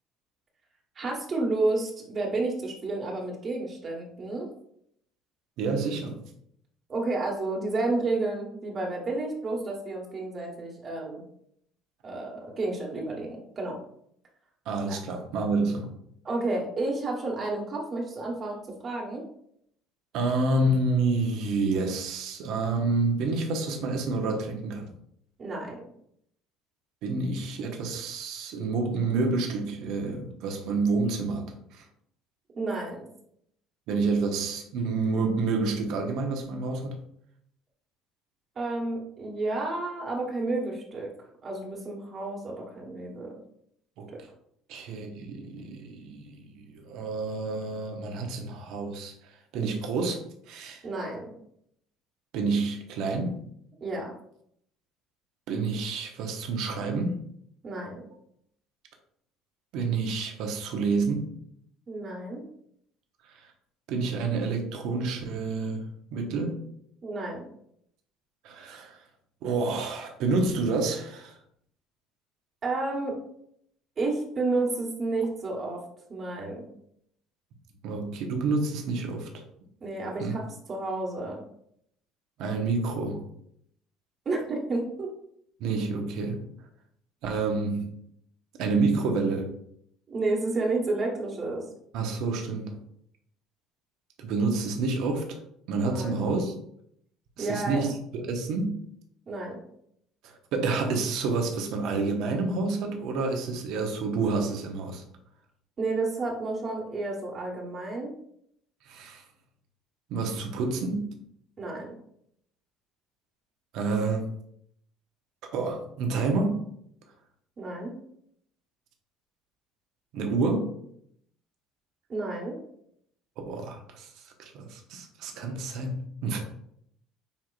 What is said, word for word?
Hast du Lust, Wer bin ich zu spielen, aber mit Gegenständen? Ja, sicher. Okay, also dieselben Regeln wie bei Wer bin ich, bloß dass wir uns gegenseitig ähm, äh, Gegenstände überlegen. Genau. Alles klar, machen wir das so. Okay, ich habe schon einen im Kopf. Möchtest du anfangen zu fragen? Ähm, yes. Ähm, bin ich was, was man essen oder trinken kann? Nein. Bin ich etwas, ein, Mo ein Möbelstück, äh, was man im Wohnzimmer hat? Nein. Bin ich etwas, ein Mö Möbelstück allgemein, was man im Haus hat? Ähm, ja, aber kein Möbelstück. Also du bist im Haus, aber kein Möbelstück. Okay. Äh, man hat es im Haus. Bin ich groß? Nein. Bin ich klein? Ja. Bin ich was zum Schreiben? Nein. Bin ich was zu lesen? Nein. Bin ich eine elektronische Mittel? Nein. Boah, benutzt du das? Ähm, ich benutze es nicht so oft. Nein. Okay, du benutzt es nicht oft. Nee, aber ich Hm. hab's zu Hause. Ein Mikro. Nicht, okay. Ähm, eine Mikrowelle. Nee, es ist ja nichts Elektrisches. Ach so, stimmt. Du benutzt es nicht oft. Man hat es im Nein. Haus. Es ist Ja, nichts zu essen. nein. Äh, Ist es sowas, was man allgemein im Haus hat? Oder ist es eher so, du hast es im Haus? Nee, das hat man schon eher so allgemein. Was zu putzen? Nein. Äh, boah, ein Timer? Nein. Eine Uhr? Nein. Boah, das ist krass. Was, was kann das sein?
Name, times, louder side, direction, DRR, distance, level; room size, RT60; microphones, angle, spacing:
voice 1, 0.9-4.5 6.9-11.2 12.0-13.8 16.2-19.2 25.4-25.8 32.5-33.1 38.5-41.1 41.4-43.3 50.8-51.3 53.8-54.1 57.6-58.0 61.9-62.4 67.0-67.5 72.6-73.2 74.0-75.8 76.1-76.6 79.8-80.4 80.7-81.4 84.2-85.1 90.1-91.6 95.9-96.2 97.4-97.9 99.3-99.6 105.8-108.1 111.6-111.9 117.6-118.0 122.1-122.6, right 2 dB, 40° right, -2 dB, 1.4 m, -31 dB
voice 2, 5.6-6.2 14.6-15.9 20.1-24.9 27.0-31.9 33.9-37.0 44.0-44.1 44.7-50.2 50.5-50.8 52.3-53.4 55.5-57.2 59.7-61.3 63.2-63.5 63.9-66.6 68.4-69.0 69.4-71.4 77.8-79.4 80.2-80.3 82.4-83.3 85.6-86.4 87.2-87.9 88.6-89.5 91.9-92.8 94.2-95.4 95.7-96.5 97.4-98.8 100.2-105.0 108.8-109.2 110.1-111.1 113.7-114.3 115.5-116.6 120.1-120.7 123.5-126.4, right 3 dB, 65° right, 3 dB, 1.0 m, -29 dB
7.0 x 2.8 x 2.5 m, 0.69 s
hypercardioid pair, 65°, 0 cm